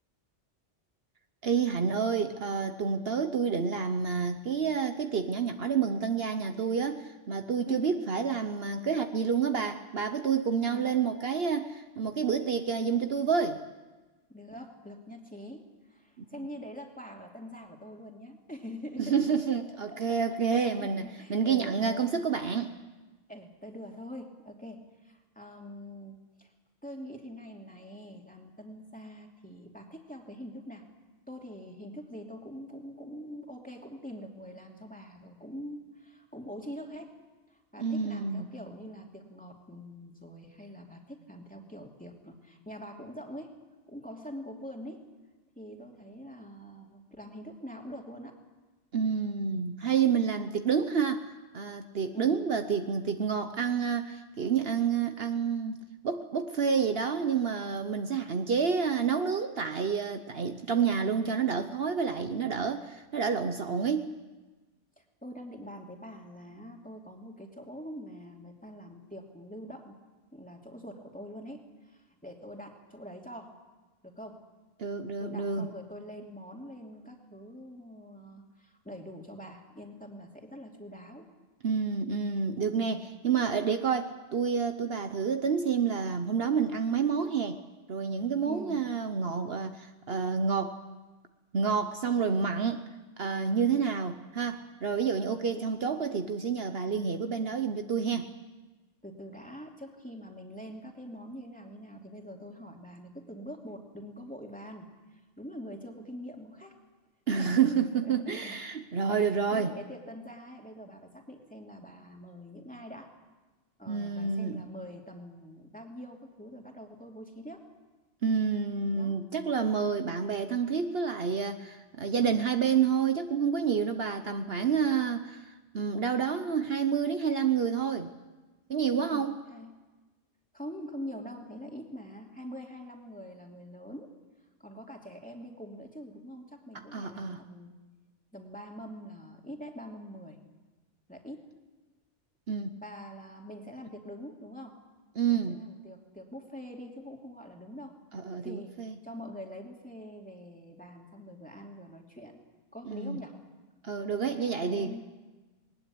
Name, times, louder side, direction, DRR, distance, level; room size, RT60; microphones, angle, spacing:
voice 1, 1.4-13.6 19.0-22.7 37.8-38.5 48.9-51.3 51.5-64.2 74.8-75.7 81.6-87.6 87.9-90.8 91.5-92.9 93.2-98.3 107.3-109.7 113.9-114.6 118.2-128.1 128.7-129.4 136.9-137.4 142.5-142.7 145.2-145.6 148.1-148.9 152.9-153.2 153.8-155.0, right 6 dB, 60° right, 7 dB, 1.1 m, -29 dB
voice 2, 7.7-8.0 10.7-10.9 14.3-19.2 19.6-22.1 23.3-26.5 26.8-30.9 31.3-37.1 37.5-43.5 43.9-45.0 45.6-48.4 52.1-52.4 65.0-70.0 70.3-73.5 74.0-74.5 75.2-81.3 82.7-83.0 88.4-88.8 95.5-95.6 99.0-106.8 107.4-108.6 109.1-113.2 113.8-117.7 118.9-119.2 129.0-129.8 130.5-134.1 134.6-137.7 138.3-140.4 141.1-141.5 142.8-144.8 145.3-148.0 148.4-152.4 152.7-153.4 154.3-155.0, equal, 5° left, 1 dB, 2.7 m, -44 dB
20.5 x 19.5 x 8.5 m, 1.2 s
omnidirectional pair, 1.2 m